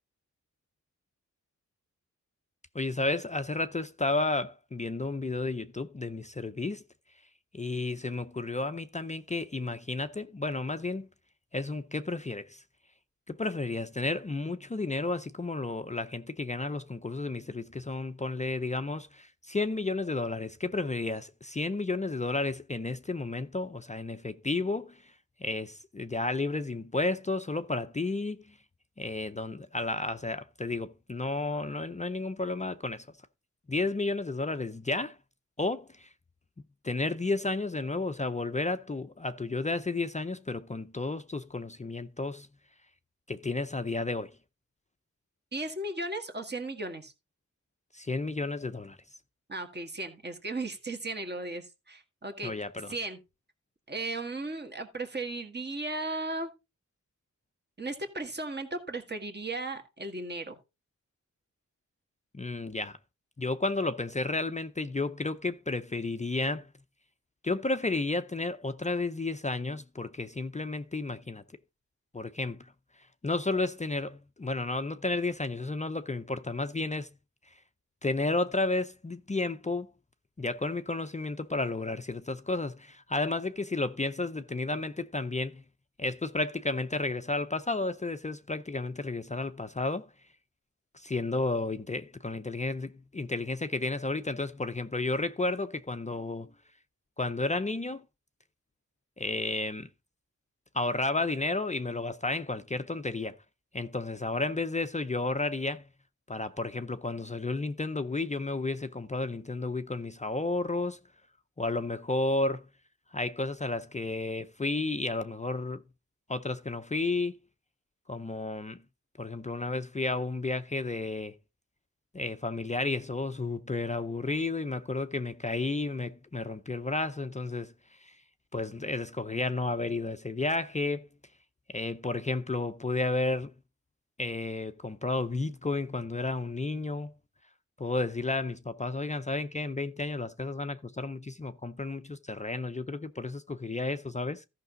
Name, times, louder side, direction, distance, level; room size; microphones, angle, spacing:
voice 1, 2.7-6.8 7.5-11.1 11.5-12.6 13.3-25.1 25.4-28.6 29.0-33.1 33.7-35.2 35.6-36.1 36.8-42.5 43.3-44.3 47.9-49.0 52.4-52.9 62.3-63.0 63.4-66.7 67.4-71.4 72.1-72.7 73.2-77.1 78.0-79.9 80.4-85.6 86.0-90.1 90.9-96.5 97.2-98.0 99.2-99.9 100.7-103.4 103.7-105.9 106.3-111.0 111.6-112.7 113.1-115.8 116.3-117.4 118.1-118.8 119.2-121.3 122.1-127.7 128.0-128.1 128.5-131.1 131.7-133.5 134.2-137.1 137.8-144.5, left 2 dB, 25° left, 0.5 m, -32 dB
voice 2, 45.5-47.1 49.5-52.5 52.9-53.2 53.9-56.5 57.8-60.6, right 2 dB, 35° right, 1.8 m, -36 dB
13.5 x 5.9 x 3.8 m
wide cardioid pair, 80°, 31 cm